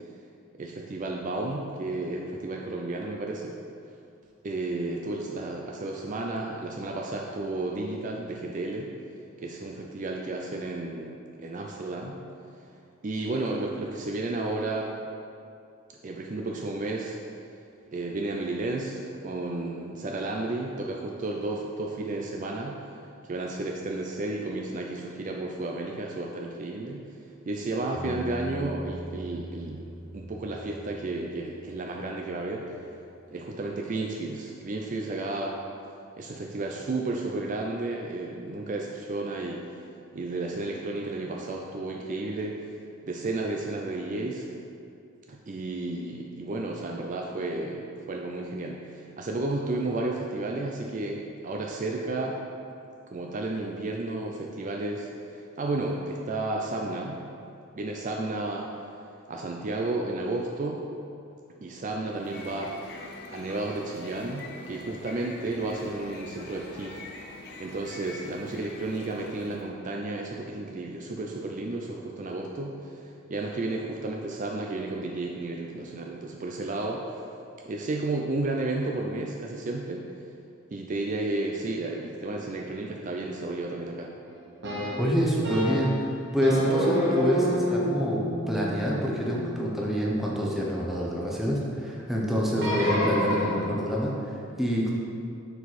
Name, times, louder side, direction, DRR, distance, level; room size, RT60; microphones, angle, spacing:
voice 1, 0.6-3.6 4.4-8.9 9.4-12.2 13.0-15.0 16.0-17.2 17.9-27.2 27.5-29.9 30.1-32.9 33.3-35.6 36.2-39.6 40.1-42.7 43.0-44.5 45.3-52.4 53.1-57.2 57.7-58.7 59.3-60.9 61.6-62.9 63.3-67.0 67.6-77.3 77.7-80.1 80.7-84.1, right 2 dB, 40° right, 0 dB, 0.4 m, -32 dB
sound 1, 27.9-33.5, right 1 dB, 70° right, 0.9 m, -42 dB
doll music, 62.0-69.7, left 2 dB, 50° left, 0.7 m, -44 dB
sound 2, 84.6-86.0 86.4-90.7 92.5-93.8, left 1 dB, 55° right, 1.3 m, -29 dB
voice 2, 85.0-94.9, equal, ahead, -4 dB, 0.8 m, -27 dB
6.7 x 4.6 x 4.1 m, 2.5 s
head